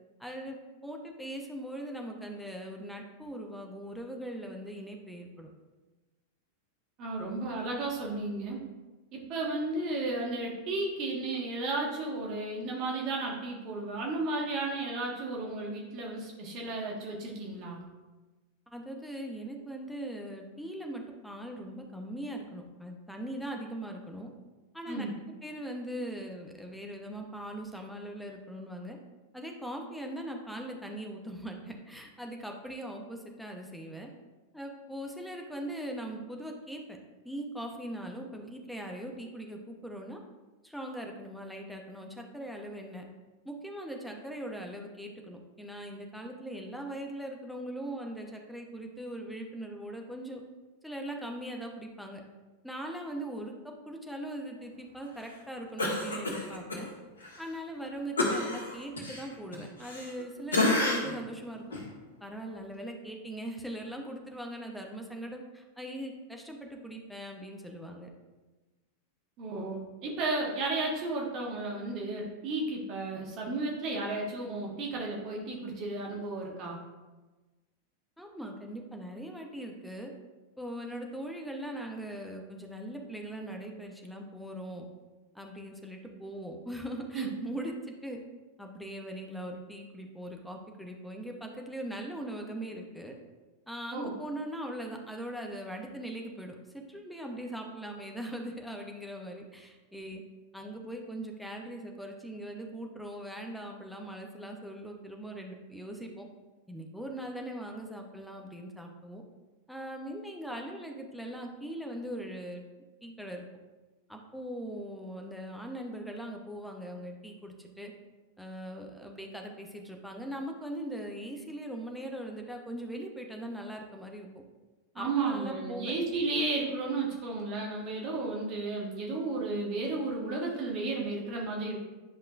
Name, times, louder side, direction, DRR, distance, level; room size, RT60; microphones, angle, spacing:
voice 1, 0.2-5.5 18.7-24.3 24.7-29.0 29.3-34.1 34.5-37.0 37.2-40.2 40.6-43.0 43.4-50.4 50.8-52.2 52.6-56.9 57.4-61.6 62.2-68.1 78.2-80.1 80.6-84.9 85.3-88.2 88.6-93.1 93.7-100.2 100.5-106.3 106.7-109.2 109.7-112.6 113.0-113.5 114.1-117.9 118.4-124.3 124.9-125.9, right 1 dB, ahead, 2 dB, 0.9 m, -40 dB
voice 2, 7.0-8.6 9.1-17.9 24.9-25.1 69.4-76.8 87.1-87.3 93.9-94.1 124.9-131.8, right 3 dB, 40° right, -2 dB, 1.5 m, -33 dB
Cough, 55.8-56.8 57.2-57.4 58.2-60.2 60.5-61.2 61.7-61.9, left 2 dB, 70° left, 1.4 m, -29 dB
10.0 x 5.4 x 2.5 m, 1.2 s
figure-of-eight pair, 90°, 0 cm